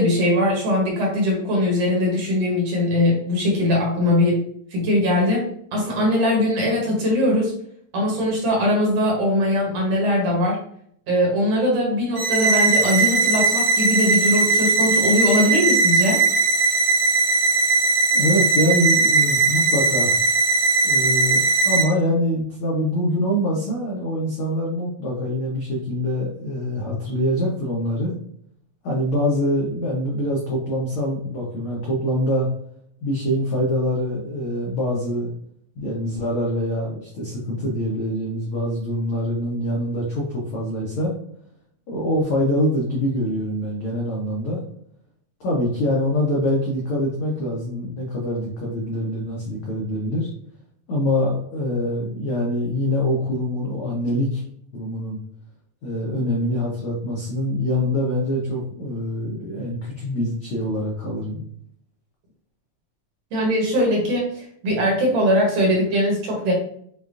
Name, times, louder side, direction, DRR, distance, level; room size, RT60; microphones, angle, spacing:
voice 1, 0.0-4.4 4.7-7.5 7.9-10.6 11.1-16.2 63.3-66.5, left 1 dB, 65° right, -1 dB, 1.9 m, -21 dB
sound 1, 12.2-21.8, right 3 dB, 80° right, 1.0 m, -19 dB
voice 2, 18.1-20.1 20.8-28.1 28.8-32.5 33.0-35.3 35.8-41.1 41.9-44.6 45.4-50.3 50.9-54.4 54.7-55.2 55.8-61.4, left 1 dB, 80° left, -3 dB, 1.1 m, -24 dB
6.5 x 2.4 x 2.4 m, 0.67 s
omnidirectional pair, 3.4 m